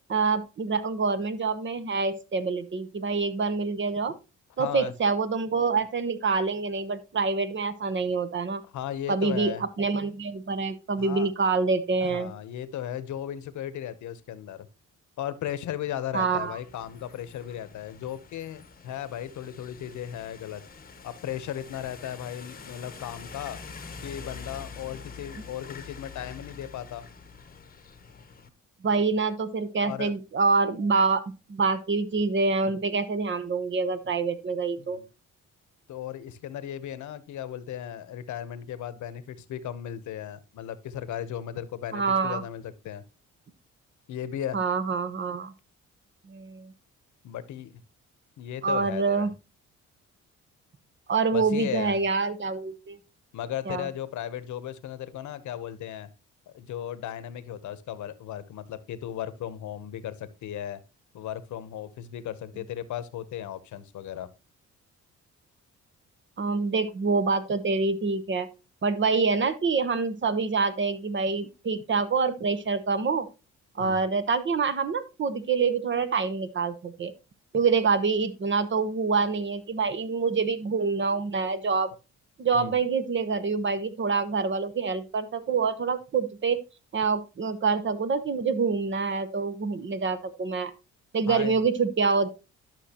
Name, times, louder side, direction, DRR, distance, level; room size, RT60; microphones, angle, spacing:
voice 1, 0.1-4.1 4.6-8.6 9.1-12.3 16.1-16.6 28.8-35.0 41.9-42.4 44.5-45.5 46.3-46.7 48.6-49.3 51.1-53.0 53.7-53.9 66.4-68.5 68.8-73.3 73.7-77.1 77.5-81.9 82.4-86.6 86.9-90.7 91.1-92.3, right 4 dB, 40° right, 13 dB, 1.0 m, -26 dB
voice 2, 4.6-4.9 8.7-9.6 11.0-11.3 12.1-14.7 15.2-20.6 21.0-23.6 24.0-27.0 29.8-30.1 34.8-35.1 35.9-43.0 44.1-44.6 47.2-47.7 48.4-49.3 51.3-52.0 53.3-56.1 56.5-60.8 61.1-64.3 73.8-74.0 82.5-82.7 91.3-91.6, left 10 dB, 75° left, 15 dB, 0.9 m, -36 dB
sound 1, 16.3-28.5, left 5 dB, 30° left, 1.0 m, -46 dB
12.0 x 6.2 x 2.9 m, 0.28 s
cardioid pair, 90°, 30 cm